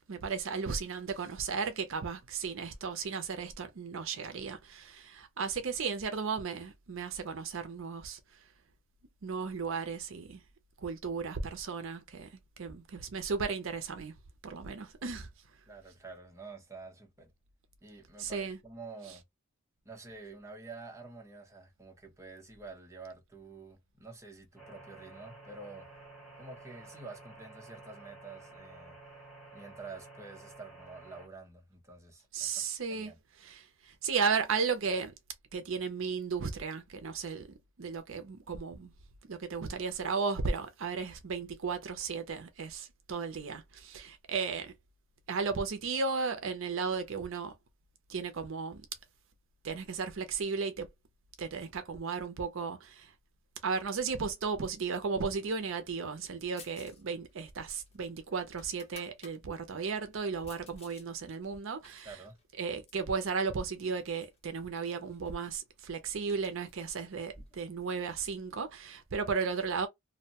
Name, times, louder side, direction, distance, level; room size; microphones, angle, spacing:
voice 1, 0.1-8.4 9.2-10.4 10.8-12.3 12.6-14.2 14.4-15.3 18.2-18.6 19.0-19.2 32.3-35.1 35.5-38.9 39.3-44.7 45.3-47.5 48.1-48.8 49.6-50.9 51.4-53.1 53.6-62.3 62.5-69.9, right 5 dB, 65° right, 0.5 m, -35 dB
voice 2, 15.7-17.3 17.8-19.2 19.8-25.9 26.4-29.0 29.5-33.2 62.0-62.4, right 3 dB, 15° right, 0.7 m, -48 dB
sound 1, 24.6-31.3, right 2 dB, 5° left, 1.1 m, -52 dB
sound 2, 56.6-57.0 57.3-59.4 59.8-61.1 61.4-63.1 63.8-64.4 64.6-64.7 65.0-68.2, left 3 dB, 30° left, 0.9 m, -56 dB
2.6 x 2.1 x 2.8 m
head